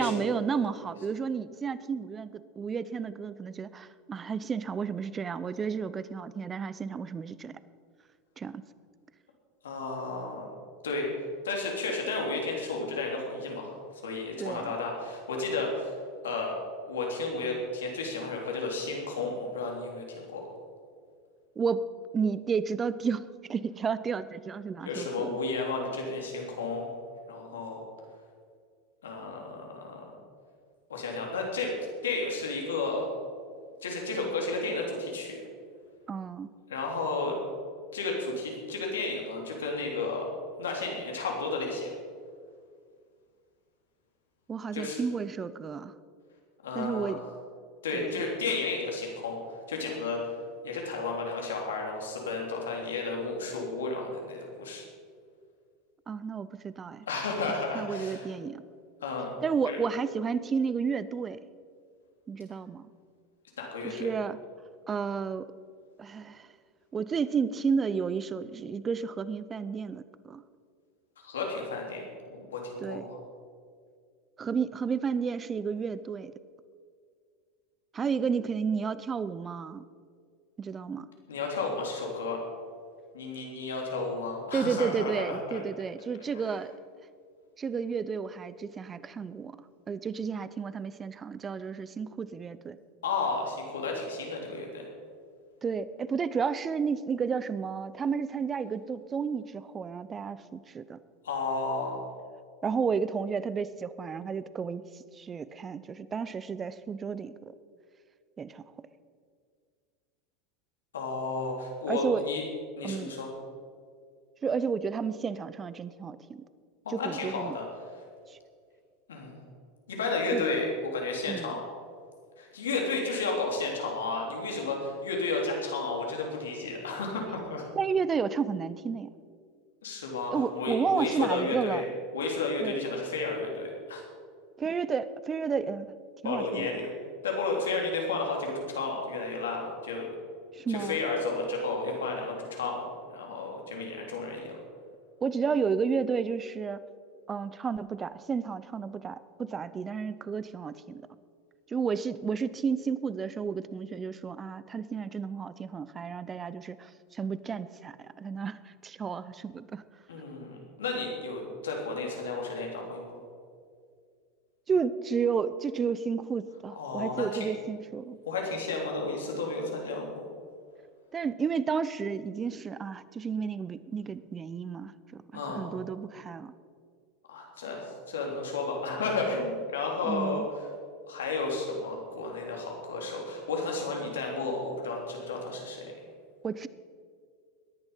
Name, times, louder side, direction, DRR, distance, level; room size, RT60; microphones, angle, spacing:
voice 1, 0.0-7.6 8.4-8.6 14.4-14.7 21.6-21.9 22.1-25.4 36.1-36.5 44.5-45.9 46.7-47.2 47.9-48.1 56.1-57.1 57.7-58.6 59.4-61.4 62.3-62.9 63.8-64.4 64.9-65.5 66.0-66.5 66.9-70.4 72.8-73.1 74.4-76.3 77.9-79.9 80.6-81.1 84.5-86.7 87.6-92.8 95.6-101.0 102.6-104.8 105.1-107.5 108.4-108.6 111.9-112.2 112.8-113.2 114.4-116.4 116.9-117.6 118.3-118.4 120.3-120.5 121.3-121.5 127.7-129.1 130.3-131.8 132.6-132.8 134.6-135.9 136.2-136.8 140.5-141.0 145.2-146.8 147.3-151.0 151.7-159.8 164.7-168.2 171.1-176.5 180.0-180.5 186.4-186.7, right 6 dB, 25° right, 15 dB, 0.7 m, -32 dB
voice 2, 9.6-10.5 10.8-11.1 11.4-13.7 14.0-15.9 16.2-16.6 16.9-20.4 24.8-26.9 27.3-27.8 29.0-30.1 30.9-31.8 32.0-33.1 33.8-35.4 36.7-37.4 37.9-40.3 40.6-41.9 44.7-45.0 46.6-47.2 47.8-49.4 49.7-50.3 50.6-54.8 57.0-58.3 59.0-59.3 59.6-59.8 63.6-64.1 71.2-73.2 81.3-82.4 83.1-85.4 93.0-94.8 101.2-102.0 110.9-112.4 112.8-113.3 116.8-117.6 119.1-119.4 119.9-121.7 122.4-127.6 129.8-131.8 132.1-134.0 136.2-136.9 137.2-140.1 140.7-144.6 160.1-163.2 166.7-167.4 168.2-170.2 175.3-175.6 177.3-180.4 181.1-185.9, left 3 dB, 85° left, 1 dB, 3.3 m, -32 dB
17.5 x 10.5 x 5.7 m, 2.1 s
hypercardioid pair, 90°, 0 cm